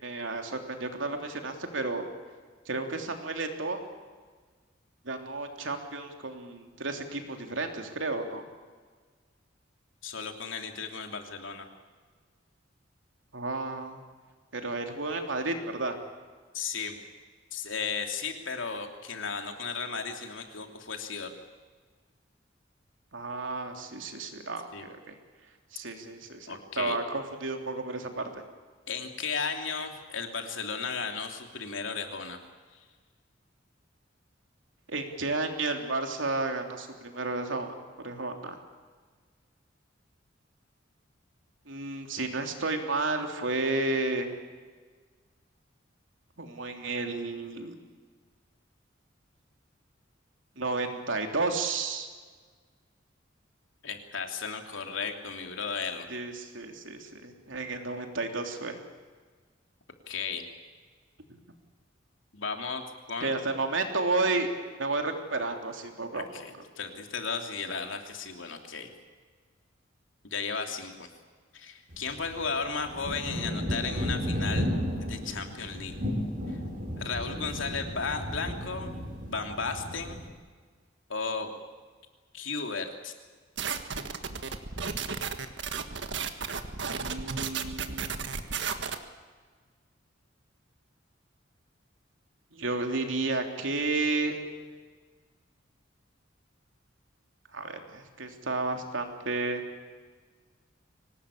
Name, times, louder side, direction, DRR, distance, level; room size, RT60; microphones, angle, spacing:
voice 1, 0.0-2.0 2.7-3.8 5.0-8.4 13.3-14.0 14.5-16.0 23.1-25.1 25.7-28.3 34.9-37.7 38.0-38.6 41.7-44.3 46.4-47.8 50.6-52.1 56.1-58.8 61.3-61.4 63.2-64.5 64.8-66.4 86.9-88.2 92.5-94.4 97.5-99.6, right 3 dB, 80° right, 4 dB, 3.3 m, -32 dB
voice 2, 10.0-11.7 16.5-16.9 17.5-21.3 24.7-24.9 26.5-27.0 28.9-32.4 32.7-32.8 53.8-56.1 60.1-60.4 62.3-62.8 63.1-63.3 66.1-68.9 70.2-71.1 71.5-74.7 75.0-75.9 76.5-76.6 77.0-78.9 79.2-80.2 81.1-81.5 82.3-83.1, left 5 dB, 90° left, 4 dB, 3.1 m, -35 dB
sound 1, 71.9-80.3, equal, 50° right, 4.8 m, -34 dB
sound 2, 83.6-89.0, right 5 dB, 65° right, 1.7 m, -34 dB
24.5 x 19.0 x 8.6 m, 1.5 s
head